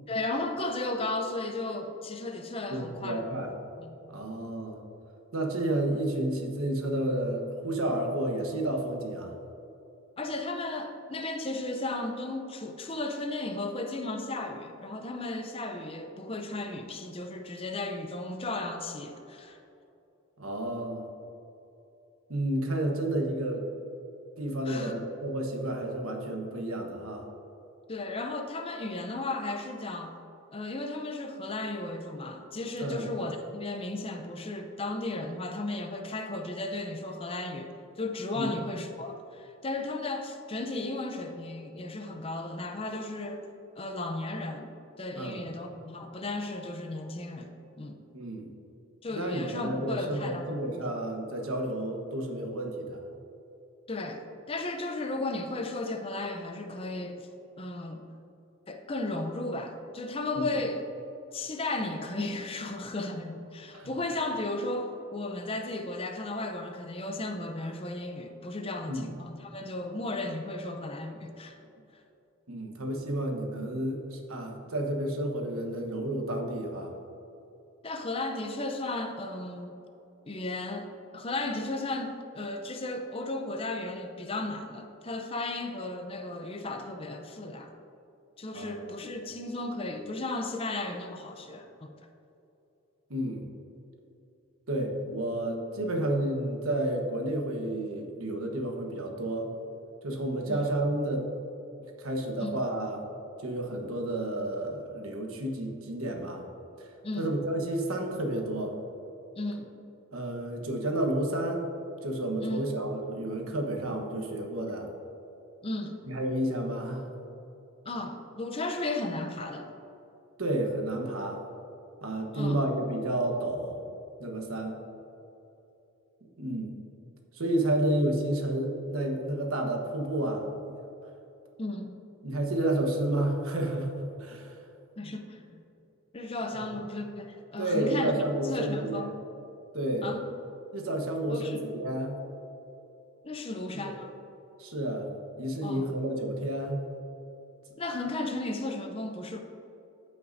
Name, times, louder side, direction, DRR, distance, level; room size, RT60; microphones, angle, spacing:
voice 1, 0.1-3.2 3.8-4.0 10.2-19.6 24.6-25.0 27.9-30.2 30.5-37.7 38.0-43.5 43.8-44.7 45.0-47.5 47.8-48.0 49.0-50.8 53.9-54.2 54.5-57.3 57.6-58.0 58.7-60.8 61.3-71.6 77.8-79.8 80.3-87.7 88.4-91.9 100.5-100.7 102.4-102.5 107.0-107.3 109.4-109.8 112.4-112.7 115.6-116.0 117.8-119.7 122.3-122.6 131.6-131.9 135.0-135.6 136.1-138.1 138.5-139.1 140.0-140.2 141.3-141.6 143.2-144.2 145.6-145.9 147.8-149.4, left 2 dB, 25° left, 4 dB, 0.6 m, -35 dB
voice 2, 2.7-3.5 4.1-4.8 5.3-9.4 20.4-21.0 22.3-23.6 24.4-27.3 32.8-33.0 38.3-38.5 45.1-45.4 48.1-48.5 49.1-53.0 60.4-60.5 63.7-63.9 68.9-69.0 72.5-76.9 88.5-88.9 93.1-93.4 94.7-99.5 100.0-101.2 102.0-103.0 103.4-106.4 106.8-106.9 107.2-108.7 110.1-111.6 112.0-114.9 116.1-117.1 120.4-121.4 122.0-123.8 124.2-124.8 126.4-126.7 127.3-130.7 132.2-133.9 134.2-134.6 136.5-136.7 137.6-139.1 139.7-140.1 140.7-142.2 143.7-143.8 144.6-145.1 145.4-146.8, right 1 dB, 80° right, 2 dB, 1.2 m, -31 dB
14.0 x 5.8 x 2.6 m, 2.9 s
head